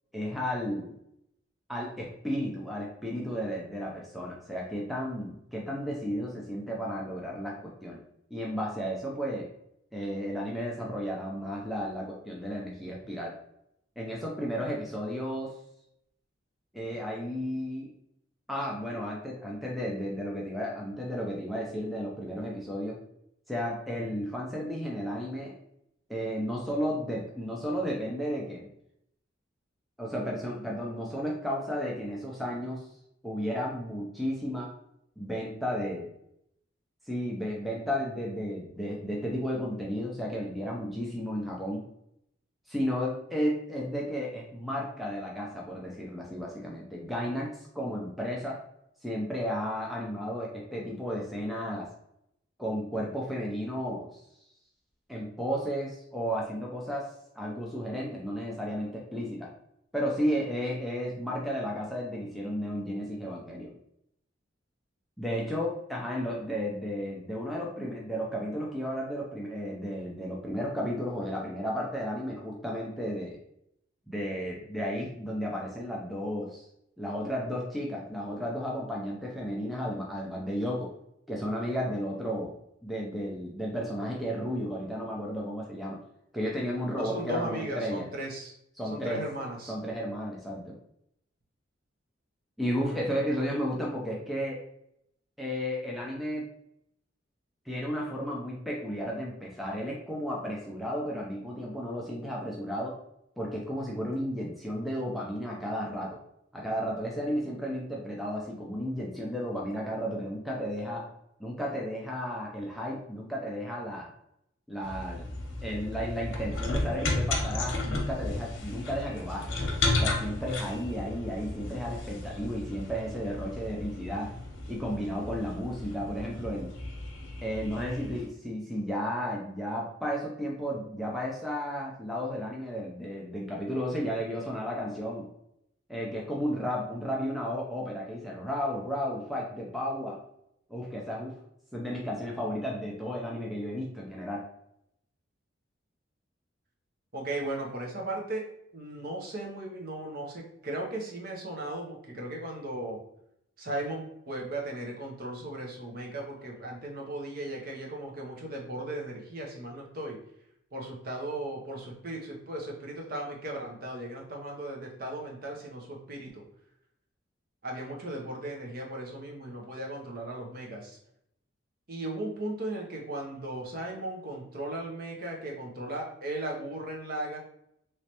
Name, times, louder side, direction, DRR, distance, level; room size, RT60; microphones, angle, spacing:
voice 1, 0.1-0.9 1.7-8.0 8.3-9.5 9.9-13.3 14.0-15.5 16.7-17.9 18.5-23.0 23.5-25.5 26.1-28.7 30.0-32.8 33.2-34.7 35.2-36.1 37.1-41.8 42.7-48.6 49.0-51.9 52.6-54.2 55.1-57.1 57.3-59.5 59.9-63.7 65.2-73.4 74.1-76.7 77.0-80.9 81.3-82.5 82.8-86.0 86.3-88.1 88.8-89.2 89.7-90.7 92.6-94.6 95.4-96.5 97.7-103.0 103.4-106.2 106.5-111.1 111.4-114.1 114.7-115.3 115.6-119.5 120.0-124.3 124.7-126.7 127.4-135.3 135.9-140.2 140.7-141.4 141.7-144.4, equal, ahead, -3 dB, 0.4 m, -33 dB
voice 2, 86.9-88.5 88.8-89.7 147.1-148.4 148.7-153.0 153.6-160.2 160.7-166.4 167.6-171.0 171.9-177.4, right 1 dB, 45° right, -1 dB, 0.7 m, -36 dB
sound 1, 114.8-128.3, left 2 dB, 70° left, 0.8 m, -34 dB
3.1 x 3.1 x 2.9 m, 0.75 s
head